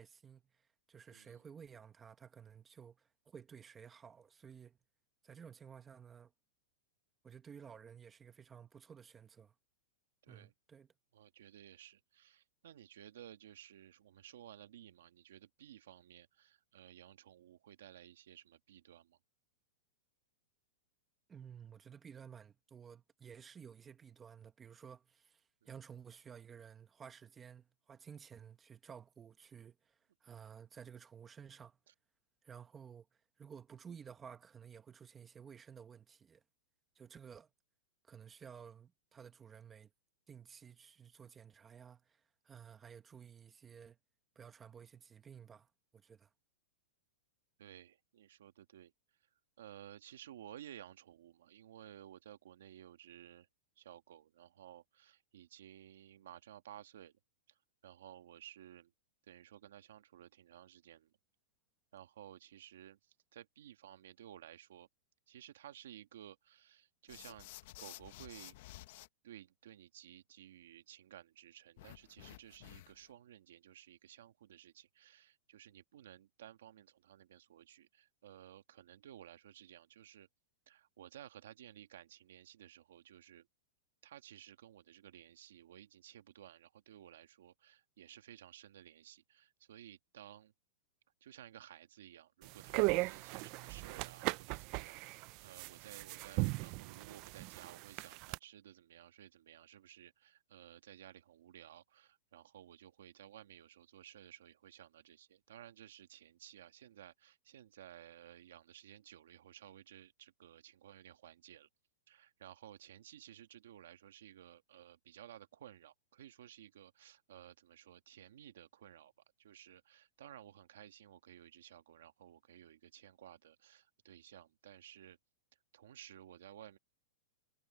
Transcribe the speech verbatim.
心，就是谁会喂养它，它可能就会对谁好。所以在这种情况下呢，我觉得对于老人也是一个非常不错的选择。嗯，对，对的。我觉得也是。那你觉得就是我们说完了利嘛？你觉得弊方面，呃，养宠物会带来一些什么弊端吗？嗯，我觉得弊端蛮多，也是有一些弊端的。比如说，养嗯宠物需要一个人花时间、花金钱去照顾，去呃，在这个宠物身上。然后，如果不注意的话，可能也会出现一些卫生的问题。就这个，可能需要它的主人每定期去做检查呀，嗯、还有注意一些，不要传播一些疾病吧。我觉得，对，你说的对。呃，其实我也养宠物嘛，因为我在国内也有只小狗，然后已经马上要八岁了，然后我是等于说跟它相处了挺长时间的。然后其实，在 B 方面对我来说，其实它是一个，就像狗狗会对对你给给予情感的支撑，但是其实这是一个双刃剑，就是一个相互的事情，就是你不能单方面从它那边索取。呃，可能对我来说是这样，就是我在和它建立感情联系的时候，就是它其实跟我的这个联系我已经切不断，然后对我来说也是非常深的联系。所以当就像一个孩子一样，如果他 Come 对 here. 我不怎么吃呀，呃，我在我在呃，如果我不在家，我会讲他吃的怎么样，睡得怎么样，是不是呃在家里很无聊，然后我就会在外面有时候做事的时候也会想到这些。当然这是前期啊，现在现在呃养的时间久了以后，稍微这这个情况有点缓解了。然后前期其实这对我来说是一个呃比较大的困扰，可以说是一个呃怎么说甜蜜的困扰吧。就是当然我很开心，我可以有一只小狗，然后我可以有一个牵挂的对象，但是同时我在外面。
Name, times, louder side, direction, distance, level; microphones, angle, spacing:
voice 1, 0.0-4.8 5.2-6.3 7.2-9.5 10.3-10.9 21.3-31.8 32.4-33.1 33.4-36.4 36.9-37.5 38.0-39.9 40.3-44.0 44.3-46.3, right 7 dB, 15° right, 1.3 m, -54 dB
voice 2, 1.1-1.4 10.2-10.5 11.1-19.2 25.6-25.7 31.9-32.0 47.6-48.9 49.6-53.5 53.8-57.1 57.5-57.6 57.8-58.9 59.3-61.1 61.9-64.9 65.3-67.5 67.8-68.6 69.2-80.3 80.7-83.5 84.0-90.5 91.2-111.7 112.1-119.1 119.4-125.2 125.7-126.8, right 11 dB, 75° right, 1.7 m, -56 dB
sound 1, 67.1-69.1 71.8-73.1, left 17 dB, 50° left, 0.9 m, -53 dB
sound 2, 92.4-98.4, right 24 dB, 35° right, 0.4 m, -38 dB
supercardioid pair, 165°, 0 cm